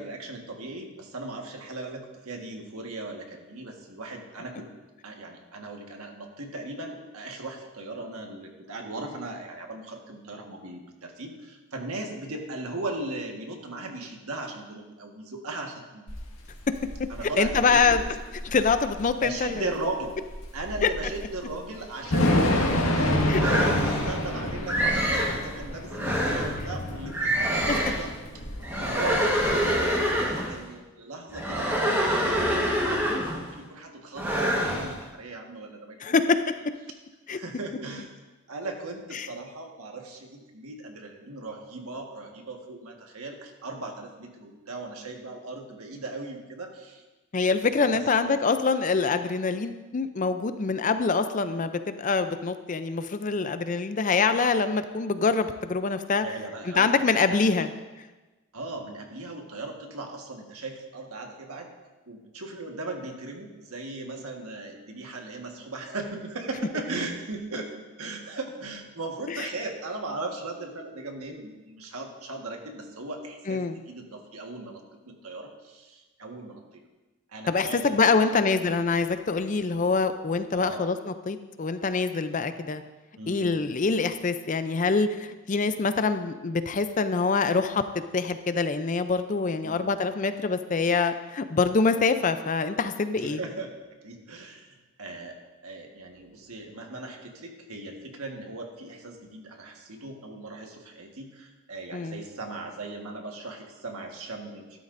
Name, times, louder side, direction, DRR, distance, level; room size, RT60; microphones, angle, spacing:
voice 1, 0.0-4.7 5.0-16.0 17.1-18.1 19.2-20.1 20.5-22.5 22.9-28.4 28.8-36.2 37.3-38.1 38.5-47.0 47.8-48.4 56.0-57.4 58.5-61.7 62.1-67.7 68.0-76.6 77.3-78.4 80.5-80.9 83.2-83.6 89.6-89.9 93.2-93.7 94.0-104.8, right 2 dB, 75° right, 2 dB, 1.5 m, -38 dB
Thunder / Rain, 16.1-29.6, left 1 dB, 70° left, 1.8 m, -29 dB
voice 2, 17.4-18.0 18.4-19.6 20.8-20.9 23.3-23.7 27.7-27.8 36.0-36.5 37.3-37.4 39.1-39.3 47.3-56.3 56.7-57.7 69.3-69.4 73.5-73.8 77.5-82.8 83.3-93.4 101.9-102.2, left 4 dB, 35° left, 10 dB, 0.4 m, -25 dB
sound 1, 23.4-24.2 24.7-25.4 25.9-26.6 27.1-28.1 28.6-30.6 31.3-33.5 34.2-35.0, equal, 10° right, 1.3 m, -26 dB
13.0 x 12.5 x 2.6 m, 1.2 s
head